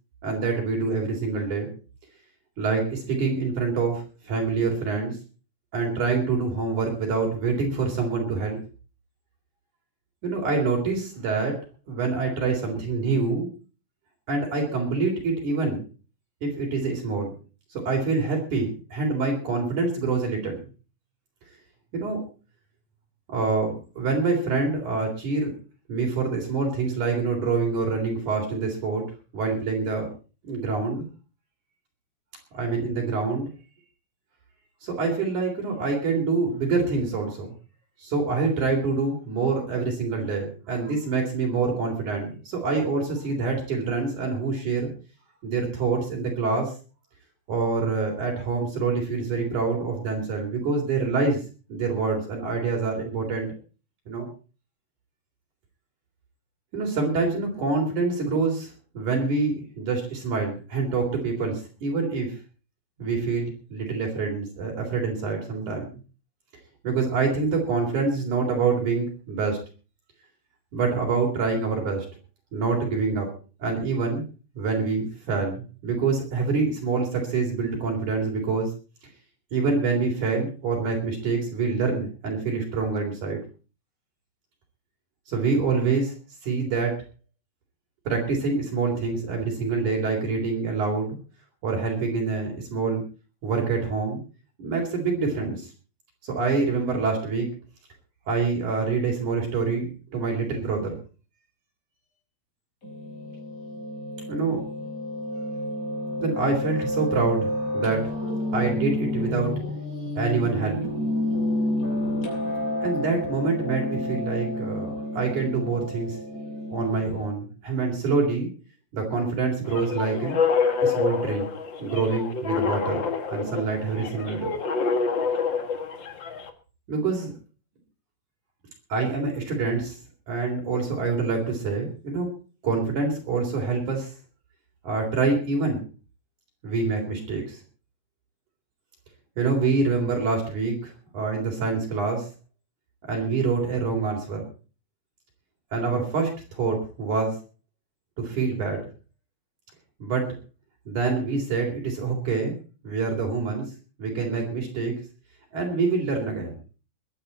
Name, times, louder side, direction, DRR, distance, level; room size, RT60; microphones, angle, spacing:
voice 1, 0.2-1.7 2.6-5.2 5.7-8.6 10.2-11.6 11.9-13.5 14.3-15.8 16.4-17.4 17.7-20.6 21.9-22.2 23.3-25.5 25.9-29.0 29.3-30.1 30.4-31.1 32.5-33.5 34.8-37.5 38.0-44.9 45.4-46.7 47.5-51.4 51.7-53.5 54.1-54.3 56.7-62.3 63.0-65.9 66.8-69.6 70.7-72.0 72.5-73.3 73.6-74.2 74.5-78.7 79.5-83.4 85.3-86.1 86.4-87.0 88.0-91.2 91.6-93.0 93.4-94.2 94.6-95.7 96.2-97.5 98.3-100.9 104.3-104.6 106.2-108.0 108.5-109.5 110.2-110.8 112.8-116.2 116.7-118.5 118.9-120.4 120.8-121.5 121.8-123.0 123.3-124.5 126.9-127.3 128.9-130.0 130.3-132.3 132.6-134.1 134.8-135.8 136.6-137.6 139.4-142.3 143.0-144.4 145.7-147.3 148.2-148.9 150.0-150.3 150.9-152.6 152.8-153.7 154.0-154.9 155.5-156.6, right 4 dB, 70° right, 0 dB, 5.1 m, -26 dB
Piano, 102.8-117.3, left 1 dB, 25° left, 7.2 m, -30 dB
sound 1, 119.7-126.5, left 5 dB, 45° left, 1.9 m, -27 dB
22.0 x 10.5 x 4.3 m, 0.36 s
omnidirectional pair, 3.6 m